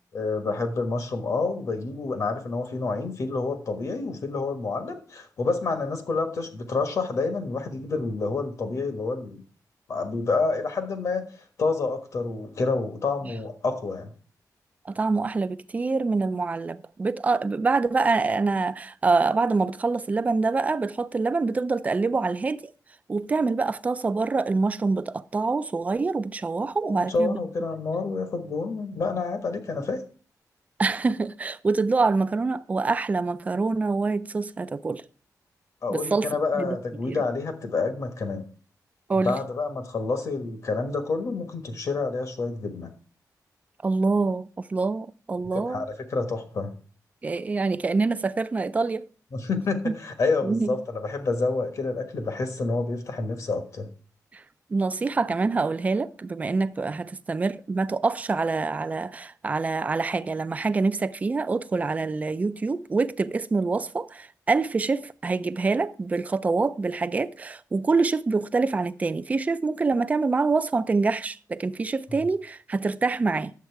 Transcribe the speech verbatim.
أه بحب المشروم اه، وبجيبه. انا عارف ان هو في نوعين، في اللي هو الطبيعي وفي اللي هو المعلب. وبسمع ان الناس كلها بتش... بترشح دايما الواحد يجيب اللي هو الطبيعي، اللي هو ال- بيبقى الى حد ما طازه اكتر وكده وطعمه اقوى يعني. طعمه احلى بكتير من المعلب. بتق... بعد بقى انا آه بعد ما بتخلص اللبن ده بقى، بتحط اللبن، بتفضل تقلبه على الهادي، وبتعمل بقى في طاسة بره المشروم، بتقطعه صغير وبتشوحه، وبعد كده بت... شوحه كده على النار وياخد لون. لا انا عيب عليك، انا فاهم. وتدلقه على المكرونة، واحلى مكرونة وايت صوص هتاكلها اقول لك انا بالصلصة بقى تجويدة كتير. عليها بتبقى اجمد كمان. قولي. بعد بقى ما تخلصي الكلام ده كله، ممكن تبشري عليها شويه جبنه. الله الله بتبقى الله. على فكره تحفه. يعني كأننا سافرنا إيطاليا. ايوه بالظبط، انا بحب ازوق كده الاكل، بحس ان هو بيفتح النفس اكتر. نصيحة كمان هقولها لك، بما انك هتستمر، ما تقفش على على على على حاجة. لما حاجة نفسك فيها، ادخل على اليوتيوب واكتب اسم الوصفة. ألف شيف هيجيبها لك بالخطوات بالحاجات. وكل شيف بيختلف عن التاني. في شيف ممكن لما تعمل معاه الوصفة ما تنجحش، لكن في شيف تاني هترتاح معاه.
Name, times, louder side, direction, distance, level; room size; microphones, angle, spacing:
voice 1, 0.1-9.4 9.9-14.1 26.8-30.0 35.8-38.4 39.2-42.9 45.5-46.7 49.3-53.9, left 3 dB, 50° left, 1.4 m, -28 dB
voice 2, 14.9-22.7 23.1-27.4 30.8-35.0 35.9-36.8 37.1-37.2 39.1-39.4 43.8-45.9 47.2-49.1 49.9-50.0 50.4-50.7 54.3-54.4 54.7-73.5, right 3 dB, 20° right, 0.3 m, -25 dB
9.3 x 7.4 x 4.6 m
wide cardioid pair, 180°, 7 cm